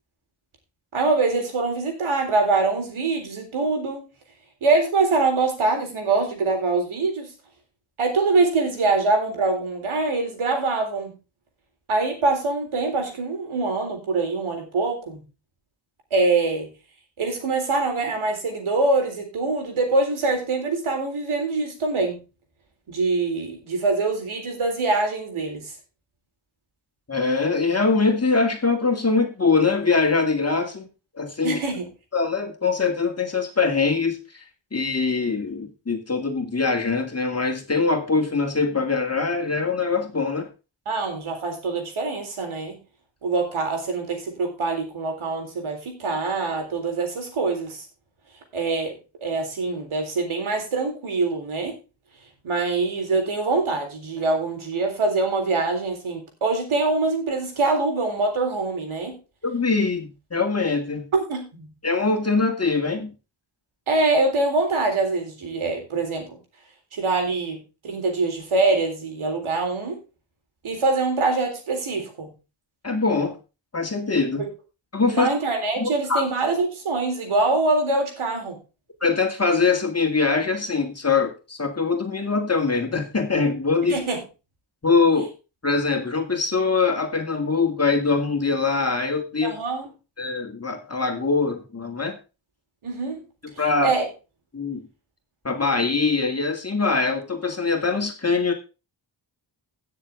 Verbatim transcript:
Aí uma vez eles foram visitar, gravaram uns vídeos e tudo. E aí eles começaram a gostar desse negócio de gravar os vídeos. Aí toda vez que eles viajavam para algum lugar, eles gravavam. Aí passou um tempo, acho que um, um ano por aí, um ano e pouco. é, Eles começaram a ganhar mais seguidores e tudo. Depois de um certo tempo, eles estavam vivendo disso também. De, de fazer os vídeos das viagens deles. É, e realmente acho que é uma profissão muito boa, né? Viajar de graça, assim, tá, né? Com certeza tem seus perrengues e de todo viajante, né? Mas tem um apoio financeiro para viajar, já é um negócio bom, né? Ah, já faz toda a diferença, né? O local, você não tem que se preocupar ali com o local onde você vai ficar, todas essas coisas. É, é assim, deve ser bem mais tranquilo, né? Mas eu tenho vontade de algum dia fazer uma viagem assim. Hoje tem algumas empresas que alugam um motorhome, né? Eu vi, realmente. É uma alternativa, hein? É, eu tenho vontade, às vezes, de, é, por exemplo, tirar ali trinta dias de férias e alugar um e fazer um trajeto específico. É bom, faz sentido. Eu vou Na fazer, internet eles têm várias opções, igual o aluguel de carro. pretendo fazer essa minha viagem assim, só, só que eu vou dormir no hotel mesmo. Vou de Vou, por exemplo, João Pessoa a Pernambuco, aí dormo um dia lá, aí outro dia Aham. La- Alagoas, não é? Uhum. Para É, para Bahia, e assim vai. Eu tô pensando em ir até nos cânions.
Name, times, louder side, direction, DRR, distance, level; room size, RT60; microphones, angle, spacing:
voice 1, 0.9-4.0 4.6-7.3 8.0-11.1 11.9-15.2 16.1-16.7 17.2-22.2 22.9-25.7 31.4-31.9 40.9-42.8 43.2-47.8 48.5-48.9 49.2-51.7 52.4-59.2 61.1-61.7 63.9-66.4 66.9-67.6 67.8-70.0 70.6-72.3 74.4-74.5 75.1-78.6 83.9-84.2 89.4-89.9 92.8-93.2 93.8-94.1, right 3 dB, 90° right, 4 dB, 4.0 m, -24 dB
voice 2, 27.1-30.9 31.1-31.6 32.1-34.4 34.7-40.5 59.4-61.0 61.8-63.1 72.8-73.4 73.7-74.4 74.9-75.3 75.8-76.3 79.0-84.0 84.8-85.3 85.6-89.6 90.2-92.1 93.6-93.9 94.5-94.9 95.4-98.5, left 4 dB, 30° left, 4 dB, 2.2 m, -23 dB
16.5 x 6.8 x 3.6 m, 0.30 s
wide cardioid pair, 85°, 48 cm